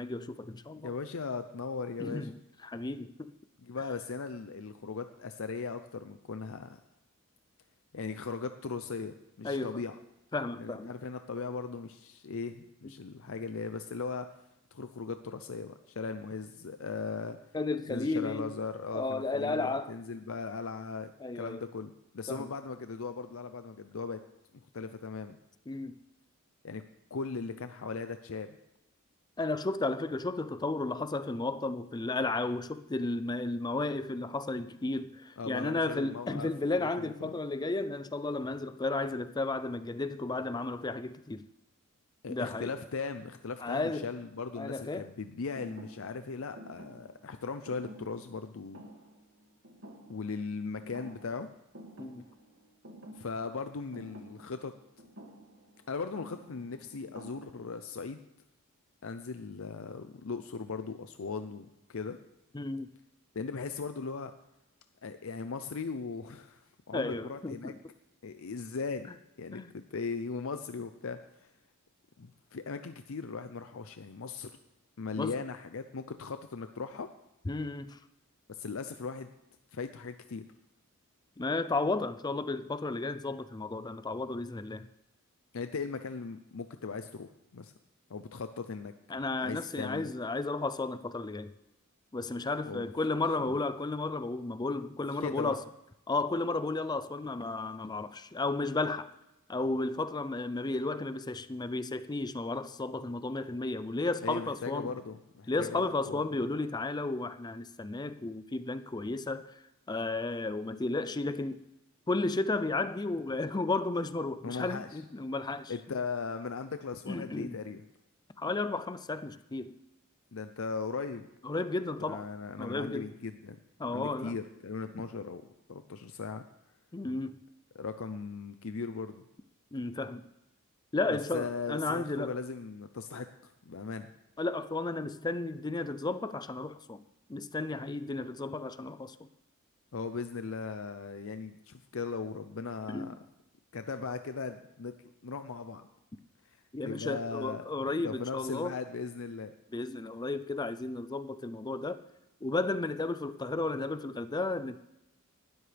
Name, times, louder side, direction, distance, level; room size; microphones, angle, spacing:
voice 1, 0.0-0.9 2.0-2.4 2.6-3.3 9.4-9.8 10.3-10.9 17.5-18.6 18.9-19.9 21.2-21.6 22.3-22.5 25.7-25.9 29.4-41.5 42.3-42.8 43.6-44.1 44.6-45.1 52.0-52.3 62.5-62.9 66.9-67.7 69.5-69.7 75.1-75.4 77.5-78.0 81.4-84.9 89.1-91.5 92.1-95.6 96.1-99.1 99.5-104.9 105.5-109.5 109.9-111.7 112.1-115.7 117.1-117.6 118.4-119.8 121.4-122.3 122.6-123.1 123.8-124.4 126.9-127.4 129.7-130.2 130.9-132.4 134.4-137.0 137.3-139.2 142.9-143.1 146.7-148.7 149.7-152.0 152.4-154.8, left 3 dB, 20° left, 0.5 m, -33 dB
voice 2, 0.8-2.3 3.6-6.8 7.9-10.0 10.6-14.3 14.7-17.4 17.9-24.2 24.7-25.4 26.6-26.8 27.1-28.6 35.4-37.4 42.2-48.8 50.1-51.5 53.1-54.7 55.9-58.2 59.0-62.2 63.3-64.3 65.0-66.6 66.9-67.7 68.2-69.1 69.4-71.5 72.2-74.5 75.0-77.1 78.5-79.3 79.7-80.4 85.5-87.7 88.1-88.9 89.4-90.1 92.7-92.9 93.4-93.6 95.1-95.6 104.2-106.3 114.4-115.0 115.7-117.8 120.3-121.3 122.1-123.6 123.9-125.4 125.7-126.4 127.7-129.2 131.1-134.1 139.9-143.2 143.7-144.9 145.2-145.8 146.8-147.6 148.0-149.5, left 4 dB, 65° left, 0.6 m, -38 dB
Thump thud, 45.5-50.6 50.8-51.5 51.7-57.9, right 1 dB, 65° right, 2.3 m, -51 dB
19.5 x 12.5 x 3.4 m
head